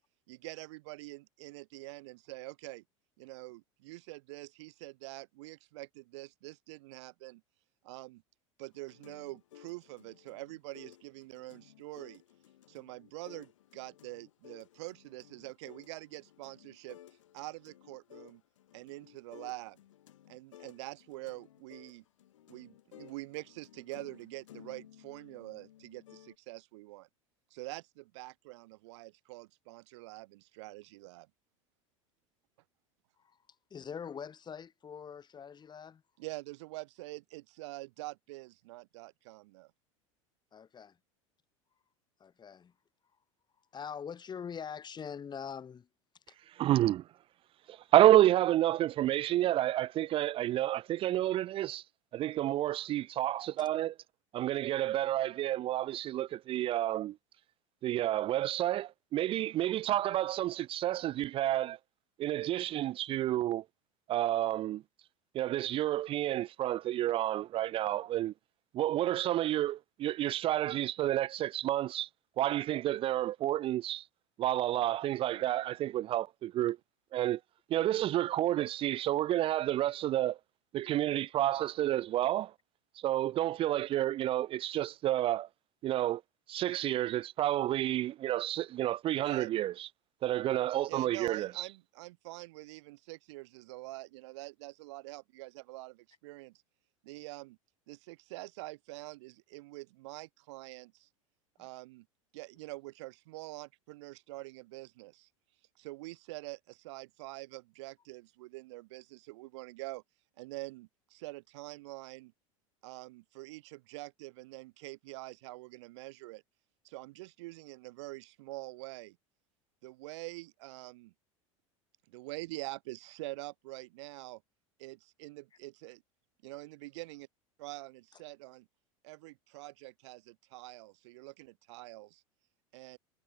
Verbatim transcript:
you get everybody in, in at the end and say, okay, you know, you said this, he said that, we expected this, this didn't happen, um, but there's no proof of it. So everybody is giving their own story. So my brother got the, the approach to this is, okay, we got to get sponsorship out of the courtroom and into the lab. And and that's where we we we mix this together to get the right formula to get the success we want. So that's the background of why it's called Sponsor Lab and Strategy Lab. Is there a website for Strategy Lab? Yeah, there's a website. It's uh, .biz, not .com though. Okay. Okay. Al, what's your reaction? Um... I don't really have enough information yet. I, I think I, I know. I think I know what it is. I think the more Steve talks about it, I'm going to get a better idea, and we'll obviously look at the um, the uh, website. Maybe maybe talk about some successes you've had in addition to um, you know this European front that you're on right now, and what what are some of your your, your strategies for the next six months? Why do you think that they're important? La la la, things like that. I think would help the group. And you know, this is recorded, Steve, so we're going to have the rest of the, the community process it as well. So don't feel like you're, you know, it's just, uh, you know, six years. It's probably, you know, si- you know, three hundred years that are going to ultimately no, hear I, this. I'm I'm fine with even six years is a lot. You know, that that's a lot of help. You guys have a lot of experience. The um the success I found is in with my clients, um, get you know, which are small entrepreneurs starting a business. So we set a, aside five objectives within their business that we want to go, and then set a timeline um, for each objective, and then K P Is, how we're going to measure it. So I'm just using it in a very small way. The way um, the way the app is set up right now, it's in the it's a you know in the beginning it's a trial, and it's set on every project has a tile. So you're looking at tiles, and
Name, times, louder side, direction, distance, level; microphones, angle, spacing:
voice 1, 0.3-2.8 3.2-7.4 7.8-8.2 8.6-12.2 12.7-17.0 17.3-18.4 18.7-19.8 20.3-22.0 22.5-27.1 27.5-31.3 36.2-39.7 89.2-89.5 90.9-96.5 97.0-97.6 97.9-101.1 101.6-102.1 102.3-105.3 105.8-110.0 110.4-112.3 112.8-116.4 116.8-119.2 119.8-121.1 122.1-124.4 124.8-126.0 126.4-127.3 127.6-128.7 129.0-132.2 132.7-133.0, right 21 dB, 60° right, 4.1 m, -45 dB
sound 1, 8.6-26.4, left 12 dB, 65° left, 5.6 m, -57 dB
voice 2, 33.7-36.0 40.5-41.0 42.2-42.7 43.7-45.9 46.3-46.4 53.6-53.7 101.6-101.7, left 7 dB, 25° left, 6.6 m, -43 dB
voice 3, 46.6-47.0 47.7-51.8 52.1-53.9 54.3-57.2 57.8-61.8 62.2-63.6 64.1-64.8 65.3-68.3 68.7-72.1 72.4-74.0 74.4-76.8 77.1-77.4 77.7-80.4 80.7-82.5 83.0-85.5 85.8-86.2 86.5-89.9 90.2-91.7, right 13 dB, 30° right, 0.5 m, -30 dB
figure-of-eight pair, 75°, 17 cm